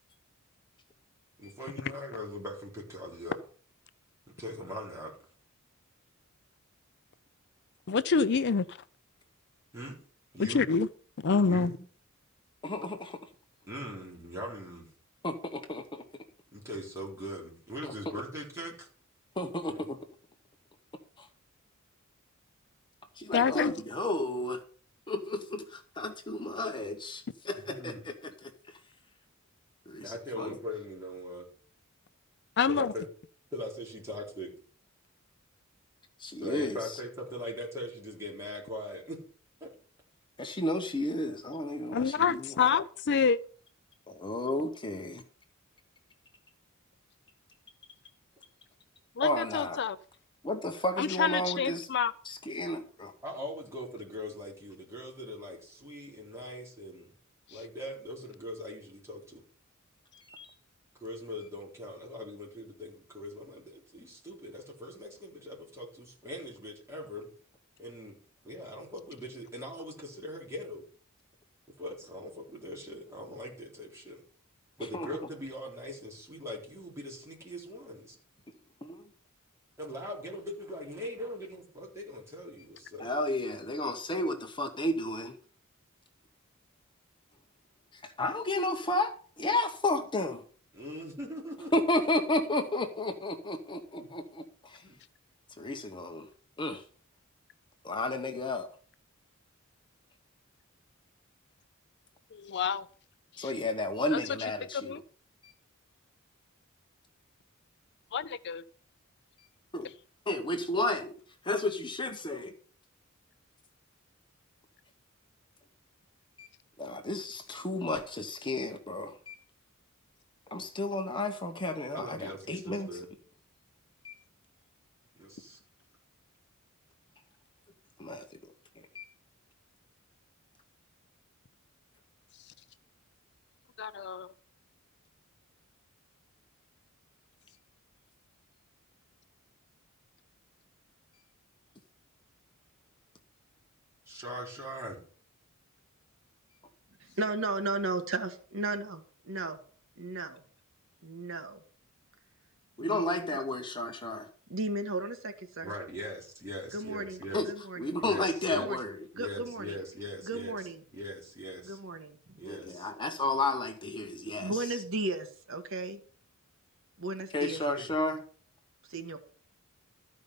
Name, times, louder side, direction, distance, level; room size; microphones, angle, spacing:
voice 1, 1.4-3.4 4.3-5.1 9.7-10.0 10.3-10.6 11.4-11.7 13.6-14.9 16.5-18.9 19.7-20.0 27.5-28.0 29.9-31.5 32.7-33.1 33.5-34.5 36.4-39.2 39.6-39.7 53.2-57.1 57.5-59.4 61.0-67.3 67.8-68.2 68.4-70.9 71.8-74.2 74.8-78.2 79.8-83.1 90.7-91.7 94.0-94.1 94.8-95.0 121.9-123.1 125.1-125.6 144.1-145.0 155.6-157.5 158.0-158.8 159.1-160.7 160.9-161.8 162.4-162.9 167.5-167.9, left 1 dB, 15° right, 4.0 m, -41 dB
voice 2, 7.9-8.8 10.4-10.9 11.2-11.7 23.3-23.7 32.6-32.9 41.9-43.4 49.2-50.0 51.0-52.1 57.5-57.6 102.3-102.9 103.4-103.5 104.1-104.2 104.7-105.0 108.1-108.6 133.8-134.3, left 5 dB, 55° left, 0.5 m, -27 dB
voice 3, 12.6-13.2 15.2-16.0 17.8-17.9 19.4-20.0 21.2-21.3 23.2-24.6 25.1-28.5 29.9-30.6 36.2-36.8 40.4-42.6 44.1-45.2 49.2-49.8 50.4-51.9 52.2-53.1 60.1-60.5 74.9-75.1 78.8-79.0 83.0-85.4 87.9-90.4 91.7-94.8 95.6-96.3 96.6-96.8 97.8-98.7 103.4-105.0 105.4-105.5 109.7-109.9 110.3-111.1 111.4-112.5 116.4-116.5 116.8-119.3 120.5-122.9 124.0-124.1 128.0-128.2 128.8-129.0 152.8-154.3 157.3-157.5 157.8-159.0 162.4-164.8 167.3-168.2, left 1 dB, 25° left, 1.1 m, -32 dB
voice 4, 147.2-149.6 150.0-150.4 151.0-151.6 152.8-153.0 153.3-153.4 154.5-155.7 156.7-157.9 158.5-158.8 159.1-159.8 160.2-160.8 161.6-162.2 164.4-166.0 167.0-167.6 168.9-169.2, right 2 dB, 65° right, 1.4 m, -35 dB
13.5 x 5.4 x 6.8 m
head